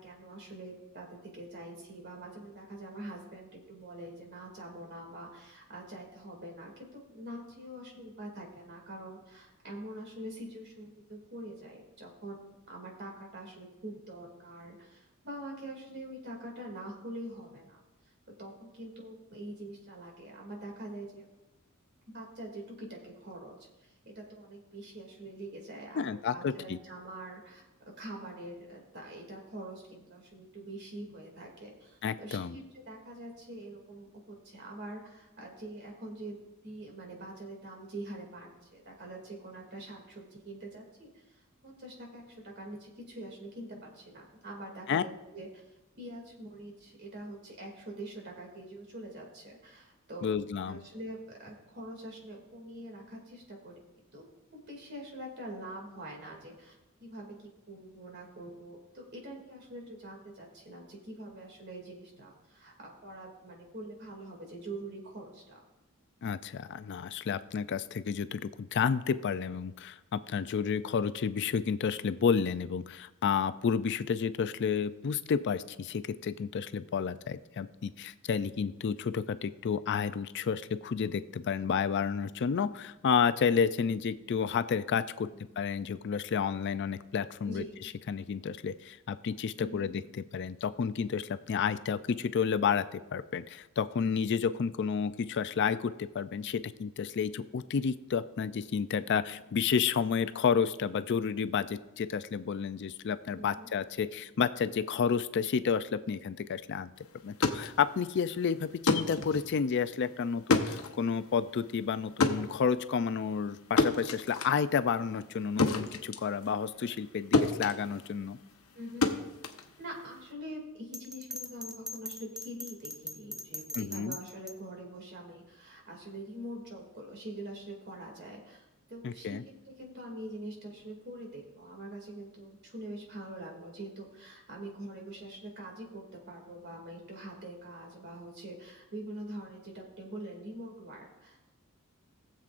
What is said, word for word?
কেন আসলে তাদের থেকে চাইছি বা মাঝে, মাঝে দেখা যায় আমার হাসব্যান্ড একটু বলে যে, "না চাবো না বা আ চাইতে হবে না।" কিন্তু না চেয়েও আসলে উপায় থাকে না। কারণ এমন আসলে সিচুয়েশন কিন্তু পড়ে যাই যখন আমার টাকাটা আসলে খুব দরকার বা আমাকে আসলে ওই টাকাটা না হলেই হবে না। তো তখন কিন্তু এই জিনিসটা লাগে। আমার দেখা যায় যে বাচ্চার যে টুকিটাকি খরচ, এটা তো অনেক বেশি আসলে লেগে যায়। আর হ্যাঁ, তা তো বাচ্চাদের ঠিক। জামার, আ খাবারের আ তা এটার খরচ কিন্তু আসলে একটু বেশিই হয়ে থাকে। তো একদম। সেক্ষেত্রে দেখা যাচ্ছে এরকম হচ্ছে। আবার আ যে এখন যে দি মানে বাজারের দাম যে হারে বাড়ছে, দেখা যাচ্ছে কোনো একটা শাকসবজি কিনতে যাচ্ছি, ৳পঞ্চাশ টাকা ৳একশ টাকা র নিচে কিছুই আসলে কিনতে পারছি না। আবার দেখা হ্যাঁ, যাচ্ছে যে পেঁয়াজ, মরিচ এটা হচ্ছে ৳একশ দেড়শ টাকা কেজিও চলে যাচ্ছে। তো বুঝলাম। আসলে আ খরচ আসলে কমিয়ে রাখার চেষ্টা করি। কিন্তু খুব বেশি আসলে একটা লাভ হয় না যে কিভাবে কি করব না করব। তো এটা নিয়ে আসলে একটু জানতে চাচ্ছিলাম যে কিভাবে আসলে এই জিনিসটা আ করা মানে করলে ভালো হবে যে জরুরি খরচটা? আচ্ছা, না আসলে আপনার কাছ থেকে যতটুকু জানতে পারলাম এবং আপনার জরুরি খরচের বিষয় কিন্তু আসলে বললেন এবং আ পুরো বিষয়টা যেহেতু আসলে বুঝতে পারছি, সেক্ষেত্রে কিন্তু আসলে বলা যায় যে আপনি চাইলে কিন্তু ছোটখাটো একটু আয়ের উৎস আসলে খুঁজে দেখতে পারেন বা আয় বাড়ানোর জন্য আ চাইলে হচ্ছে নিজে একটু হাতের কাজ করতে পারেন, যেগুলো আসলে অনলাইন অনেক প্ল্যাটফর্ম জি। রয়েছে, সেখানে কিন্তু আসলে আপনি চেষ্টা করে দেখতে পারেন। তখন কিন্তু আসলে আপনি আয়টাও কিছুটা হলে বাড়াতে পারবেন। তখন নিজে যখন কোনো কিছু আসলে আয় করতে পারবেন, সেটা কিন্তু আসলে এই যে অতিরিক্ত আপনার যে চিন্তাটা, বিশেষ সময়ের খরচটা বা জরুরি বাজেট যেটা আসলে বললেন যে আসলে আপনার হুম, হুম। বাচ্চা আছে, বাচ্চার যে খরচটা সেটাও আসলে আপনি এখান থেকে আসলে আনতে পারবেন। তো আপনি কি আসলে এভাবে চিন্তা করেছেন যে আসলে একটা নতুন কোনো পদ্ধতি বা নতুন খরচ কমানোর পাশাপাশি আসলে আয়টা বাড়ানোর জন্য নতুন কিছু করা বা হস্তশিল্পের দিকে আসলে আগানোর জন্য? হুম, হুম। না আসলে এই জিনিসগুলো তো আমি কখনো আসলে ভেবেই দেখিনি যে হু, হু, এভাবে আসলে ঘরে বসে আমি আসলে রিমোট জব গুলো সেগুলো আসলে করা যায়। তো ওকে। সেক্ষেত্রে কিন্তু আমি এই জিনিসটা আসলে করে দেখবো। আমার কাছে কিন্তু শুনে বেশ ভালো লাগলো। যেহেতু আমি ঘরে বসে আসলে কাজই করতে পারবো বা আমি একটু হাতের কাজ বা হচ্ছে বিভিন্ন ধরনের যেটা আপনি বললেন রিমোট ওয়ার্ক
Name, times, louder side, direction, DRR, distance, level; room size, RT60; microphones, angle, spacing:
voice 1, 0.0-17.8 18.4-21.3 22.1-23.5 23.8-36.4 36.6-53.7 54.1-54.3 54.5-56.7 57.0-57.3 57.7-65.6 81.2-81.3 85.2-85.4 87.5-87.7 89.6-89.9 103.4-103.7 118.7-119.1 119.6-129.4 129.8-141.5, right 1 dB, 50° right, 0 dB, 2.5 m, -45 dB
voice 2, 25.9-26.8 32.0-32.5 44.9-45.0 50.2-50.8 66.2-85.3 85.6-87.6 88.1-90.0 90.3-106.9 107.2-118.4 123.8-124.1 129.0-129.4, left 6 dB, 55° left, 13 dB, 0.4 m, -31 dB
sound 1, 107.2-117.1 117.3-120.3, left 3 dB, 90° left, 0.9 m, -31 dB
Bell, 120.9-124.5, equal, ahead, 0.7 m, -40 dB
19.5 x 7.4 x 2.5 m, 0.99 s
head